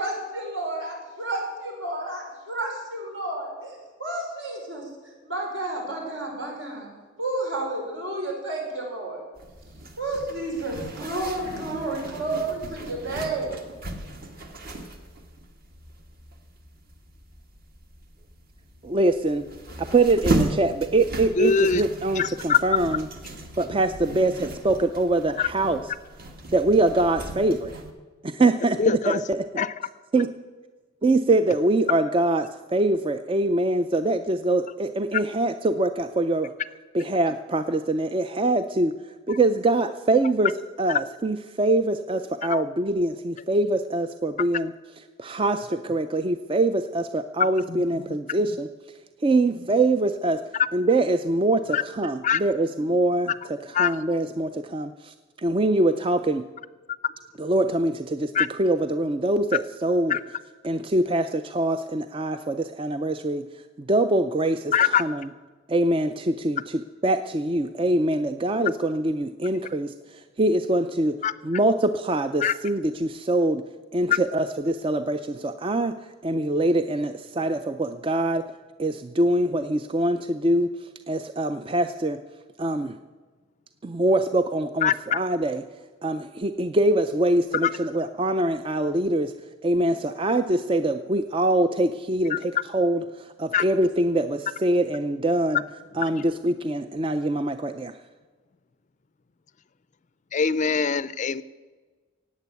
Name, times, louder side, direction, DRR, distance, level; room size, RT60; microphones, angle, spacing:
voice 1, 0.0-6.9 7.2-9.3 10.0-13.6, right 2 dB, 70° right, 0 dB, 5.2 m, -31 dB
Zipper (clothing), 9.4-27.9, right 2 dB, 50° right, 1.8 m, -36 dB
voice 2, 18.8-19.5 19.8-23.1 23.6-25.8 26.5-27.8 28.2-29.7 30.1-30.3 31.0-36.5 36.9-40.5 40.8-44.7 45.2-48.7 49.2-50.4 50.7-56.4 57.4-60.2 60.6-63.4 63.8-65.3 65.7-71.2 71.4-73.6 73.9-78.5 78.8-82.2 82.6-83.0 83.8-85.6 86.0-89.3 89.6-95.6 95.9-98.0, right 2 dB, 25° right, 10 dB, 0.4 m, -24 dB
voice 3, 21.4-21.8 22.2-22.6 25.4-25.5 28.8-29.2 29.6-29.7 40.9-41.0 42.5-42.6 47.4-47.8 51.7-51.8 52.2-52.4 53.7-53.9 58.3-58.5 60.1-60.2 64.7-65.0 71.2-71.3 72.4-72.5 84.8-85.2 87.6-87.7 92.3-92.4 93.5-93.6 96.0-96.1 100.3-101.4, left 6 dB, 40° left, 17 dB, 0.4 m, -22 dB
16.5 x 9.0 x 8.2 m, 1.4 s
head